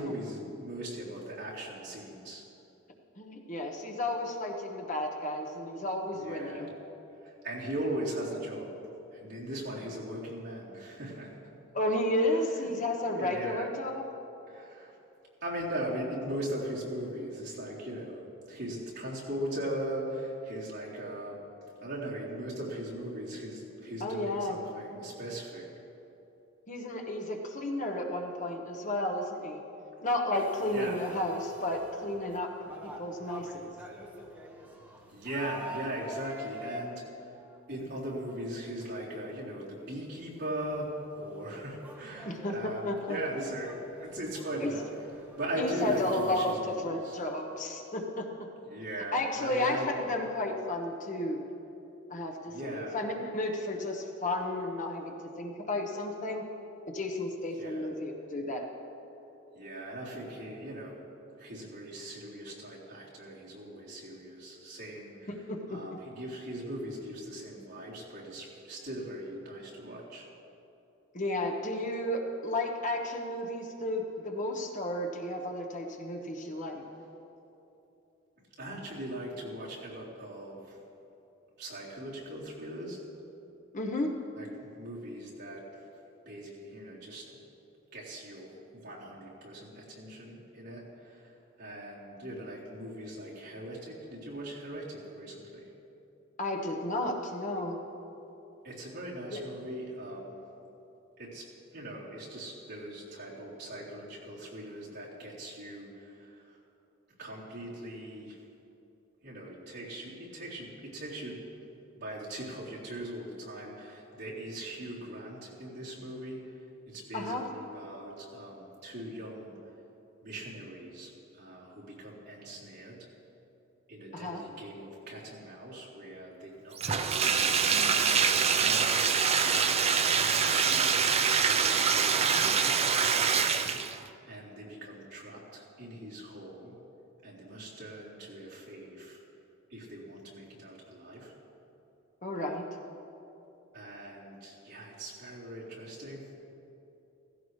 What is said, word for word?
He's mostly about the action scenes. Yes, he's always fighting the bad guys and he's always yeah. winning. And he always has a job. And in this one, he's a working man. Oh, he is? He has a regular yeah. job? I mean, no, I mean, in most of his movies, it's like, you know, he's the transporter, he's like, uh, I don't know, in most of his movies, he's, he's oh, doing yeah. something specific. He's, an, he's a cleaner at one point as well, isn't he? Not like cleaning yeah. your house, but cleaning up people's messes. Yeah, yeah, exactly. And in other movies, he's like, uh, you know, the beekeeper, or um, yeah, so it's it's funny. He's, but I he's had a lot of different jobs. yeah. Actually, I find them quite fun too. I have to say, yeah. if I'm in the mood for just fun and not having to think about something, a Jason Statham yeah. movie will do that. Yeah, and I think he, you know, he's a very serious type actor. He's always serious. Same. um, he gives his movies gives the same vibes, but it's still very nice to watch. Yeah. Do you like action movies the the most, or do you have other types of movies you like? I actually like to watch a lot of psychological thrillers. Mm-hmm. Like movies that basically, you know, just gets you one hundred percent attention in it. And, you know, like movies like Heretic. Did you watch Heretic recently? I did not, no. It's a very nice movie. Um, it's, you know, it's just those type of psychological thrillers that gets you completely, you know, it takes you, it takes you, it takes you by the tip of your toes all the time. There is Hugh Grant in this movie. It's basically uh-huh. about um, two young missionaries uh, who become ensnared in a deadly uh-huh. game of cat and mouse where they know. And they become trapped in his home, and they must turn to their faith if they want to make it out alive. All right. And yeah, it's very, very interesting.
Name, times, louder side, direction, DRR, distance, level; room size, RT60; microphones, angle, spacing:
voice 1, 0.0-2.4 6.1-6.7 7.2-8.7 9.1-11.4 12.6-12.7 13.0-13.7 14.5-14.9 15.4-21.4 21.8-25.7 30.7-31.0 35.1-37.3 37.7-44.8 45.4-47.2 48.7-49.9 52.4-53.0 57.6-57.9 59.5-61.0 61.4-65.3 65.7-70.3 78.6-80.8 81.6-83.0 84.4-85.9 86.3-87.3 87.9-91.3 91.6-95.7 98.6-100.3 101.2-106.6 107.2-108.4 109.2-111.4 111.9-119.6 120.2-123.1 123.9-129.4 130.2-131.0 131.4-136.7 137.2-139.2 139.7-141.3 143.7-146.4, right 1 dB, 60° right, -7 dB, 3.6 m, -40 dB
voice 2, 3.2-6.7 11.7-14.0 24.0-24.6 26.7-29.6 30.0-32.5 32.8-33.7 42.2-43.2 44.6-44.7 45.6-48.5 49.1-51.4 52.1-56.4 56.9-58.7 65.3-65.8 71.1-76.8 83.7-84.1 96.4-97.8 99.3-99.4 117.1-117.5 124.1-124.4 132.0-132.7 142.2-142.6, left 1 dB, 40° left, 2 dB, 1.1 m, -33 dB
sound 1, 30.3-37.6 38.3-38.5 38.8-38.9 39.6-39.7 40.0-40.1 40.4-46.5, right 1 dB, 10° right, 1.4 m, -47 dB
Bathtub (filling or washing), 126.8-134.0, right 6 dB, 30° right, 0.5 m, -25 dB
16.0 x 16.0 x 3.3 m, 2.9 s
head